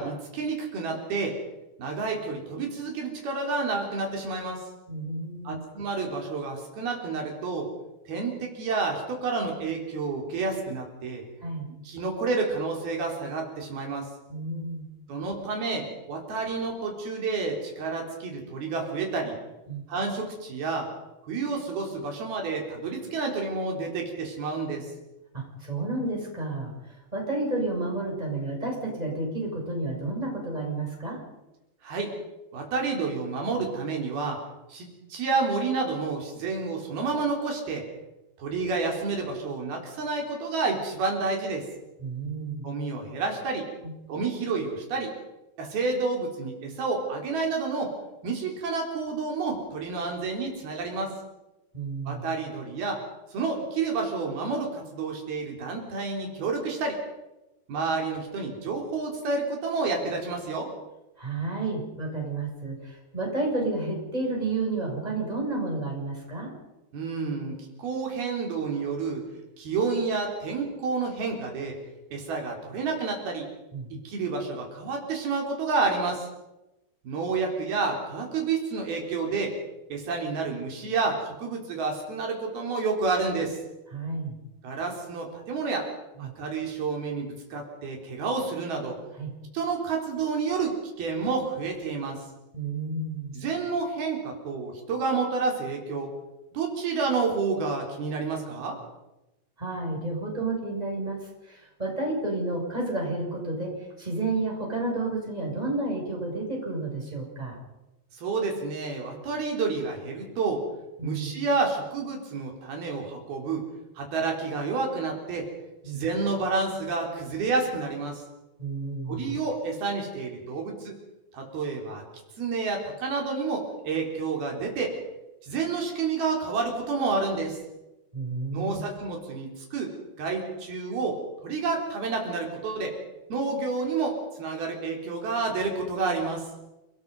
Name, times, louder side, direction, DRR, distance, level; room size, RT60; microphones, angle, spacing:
voice 1, 0.0-1.4 1.8-4.6 5.5-7.7 8.1-11.2 11.8-14.1 15.1-19.4 19.9-20.9 21.3-24.9 31.8-32.1 32.5-34.4 34.7-37.9 38.4-41.7 42.6-43.7 44.1-45.1 45.6-47.9 48.2-51.1 52.1-53.0 53.3-57.0 57.7-60.7 66.9-69.2 69.6-71.8 72.1-73.5 73.9-76.3 77.0-79.5 79.9-83.6 84.6-85.9 86.2-89.0 89.5-92.2 93.3-96.1 96.5-98.8 108.1-110.6 111.0-113.7 114.0-115.5 115.9-118.2 119.1-120.9 121.3-122.0 122.4-125.0 125.4-127.6 128.5-133.0 133.3-136.5, right 4 dB, 80° right, 1 dB, 5.7 m, -29 dB
voice 2, 4.9-5.6 11.4-11.7 14.3-14.9 19.7-19.8 25.3-26.7 27.1-31.2 42.0-42.7 43.8-43.9 51.7-52.3 61.2-66.5 73.7-73.9 83.9-84.4 86.2-86.3 89.2-89.3 92.5-93.4 99.6-103.7 104.0-107.6 111.0-111.3 115.8-116.1 118.6-119.4 128.1-128.8, right 2 dB, 10° right, -1 dB, 7.0 m, -31 dB
30.0 x 20.5 x 5.5 m, 0.97 s
omnidirectional pair, 4.3 m